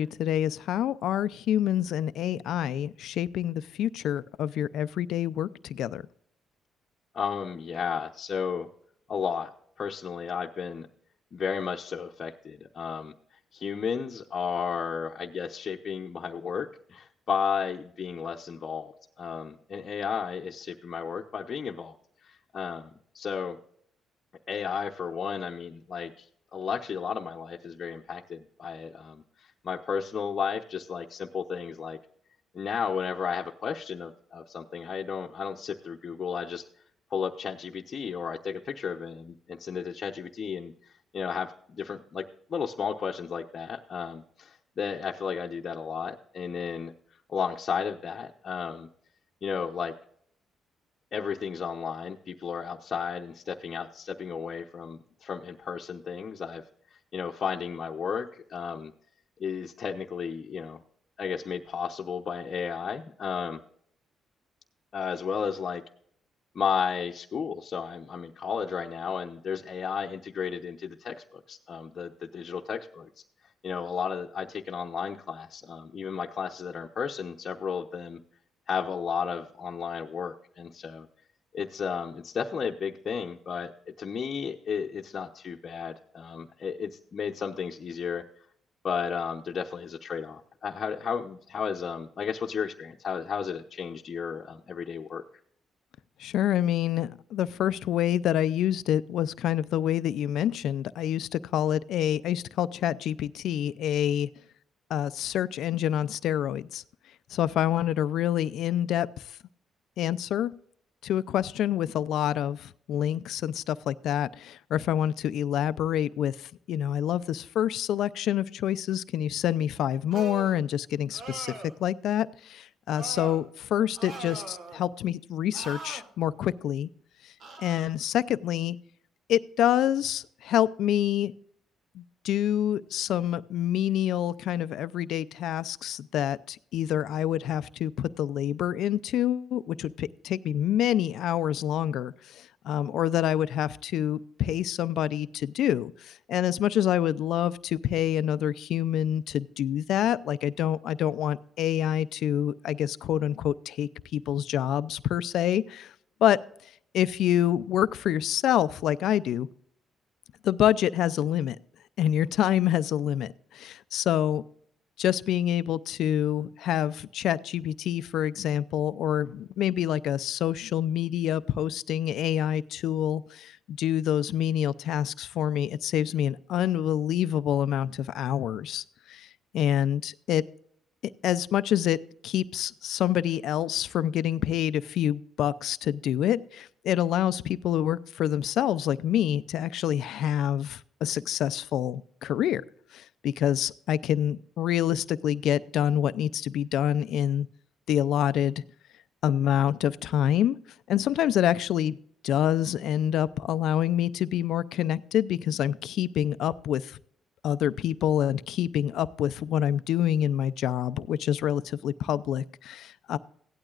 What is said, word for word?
Today is how are humans and A I shaping the future of your everyday work together? Um, yeah, so a lot. Personally, I've been very much so affected. Um, humans are, I guess, shaping my work by being less involved. Um, and A I is shaping my work by being involved. Um, so A I for one, I mean, like, well, actually, a lot of my life is very impacted by it. Um, my personal life, just like simple things like now, whenever I have a question of, of something, I don't I don't sift through Google. I just pull up ChatGPT or I take a picture of it and, and send it to ChatGPT and you know have different like little small questions like that. Um, that I feel like I do that a lot, and then alongside of that, um, you know, like everything's online. People are outside and stepping out, stepping away from from in-person things. I've, you know, finding my work um, is technically, you know, I guess made possible by A I, um, as well as like my school. So I'm I'm in college right now, and there's A I integrated into the textbooks, um, the the digital textbooks. You know, a lot of I take an online class. Um, even my classes that are in person, several of them have a lot of online work, and so it's um it's definitely a big thing. But it- to me, it, it's not too bad. Um, it, it's made some things easier, but um, there definitely is a trade-off. How how how how is um I guess what's your experience? How how has it changed your um, everyday work? Sure. I mean, the first way that I used it was kind of the way that you mentioned. I used to call it a, I used to call ChatGPT a, uh search engine on steroids. So if I wanted a really in-depth answer to a question with a lot of links and stuff like that, or if I wanted to elaborate with, you know, I love this first selection of choices. Can you send me five more? And just getting specific like that. Uh, so, first, it just helped me research more quickly. And secondly, it does help me do some menial kind of everyday tasks that either I would have to put the labor into, which would pa- take me many hours longer, um, or that I would have to pay somebody to do. And as much as I would love to pay another human to do that, like I don't, I don't want A I to, I guess, quote unquote, take people's jobs per se. But if you work for yourself, like I do, the budget has a limit and your time has a limit. So just being able to have ChatGPT, for example, or maybe like a social media posting A I tool do those menial tasks for me, it saves me an unbelievable amount of hours. And it, it as much as it keeps somebody else from getting paid a few bucks to do it, it allows people who work for themselves like me to actually have a successful career because I can realistically get done what needs to be done in the allotted amount of time. And sometimes it actually does end up allowing me to be more connected because I'm keeping up with other people and keeping up with what I'm doing in my job, which is relatively public.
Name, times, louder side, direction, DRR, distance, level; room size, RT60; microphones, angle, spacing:
voice 1, 0.0-6.0 96.2-104.3 104.9-106.8 107.3-109.1 110.0-110.5 111.0-116.3 116.7-121.5 121.8-126.9 127.6-128.8 129.3-131.3 132.0-155.9 156.2-156.4 156.9-159.5 160.4-161.6 162.0-164.4 165.0-179.3 179.5-180.4 181.2-182.0 182.2-192.6 192.9-197.5 197.9-198.5 199.2-200.6 200.9-202.0 202.2-207.0 207.4-213.2, left 11 dB, 80° left, 15 dB, 0.4 m, -27 dB
voice 2, 7.1-8.7 9.1-9.5 9.8-10.9 11.3-22.0 22.2-23.6 24.5-32.0 32.5-36.6 37.1-48.9 49.4-49.9 51.1-56.6 56.9-58.9 59.4-60.8 61.2-63.6 64.9-65.8 66.5-73.1 73.6-78.2 78.7-81.1 81.5-88.5 88.8-95.2, left 6 dB, 50° left, 0 dB, 0.8 m, -33 dB
sound 1, 120.1-120.6 121.1-121.7 122.9-123.4 123.9-124.8 125.5-126.0 127.4-127.9, right 3 dB, 65° right, 2.2 m, -40 dB
16.5 x 12.0 x 2.4 m, 0.65 s
cardioid pair, 90°, 0 cm